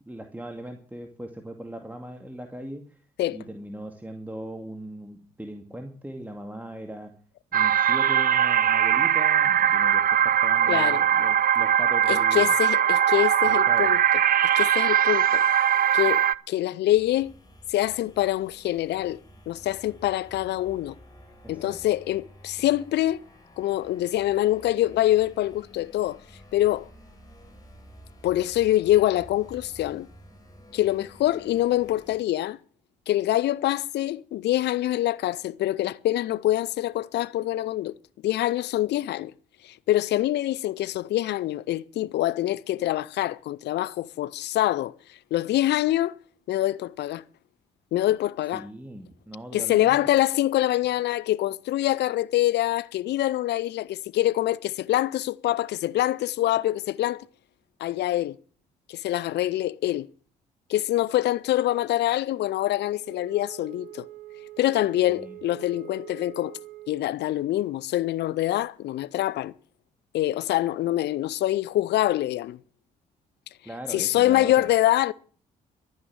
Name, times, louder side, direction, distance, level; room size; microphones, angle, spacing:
voice 1, 0.0-3.0 3.3-7.1 7.5-12.5 13.4-13.9 21.4-21.8 48.4-50.0 65.1-65.4 73.6-74.7, right 1 dB, 10° right, 2.4 m, -39 dB
sound 1, 7.5-16.3, right 10 dB, 50° right, 0.6 m, -21 dB
voice 2, 10.7-11.0 12.1-14.0 14.6-15.4 15.9-17.3 17.7-19.2 19.5-20.9 21.5-23.2 23.6-26.2 26.5-26.9 28.2-30.1 30.7-32.6 33.1-37.9 38.2-39.3 39.6-44.9 45.3-46.2 46.5-47.2 47.9-48.7 49.5-57.2 57.8-58.4 58.9-60.1 60.7-64.1 64.6-66.5 66.9-69.5 70.1-72.6 73.9-75.1, left 14 dB, 70° left, 0.7 m, -25 dB
sound 2, 17.0-32.2, equal, 20° left, 4.3 m, -51 dB
Wind instrument woodwind instrument, 63.0-67.1, right 16 dB, 85° right, 2.1 m, -44 dB
12.5 x 9.5 x 8.8 m
supercardioid pair, 55°, 18 cm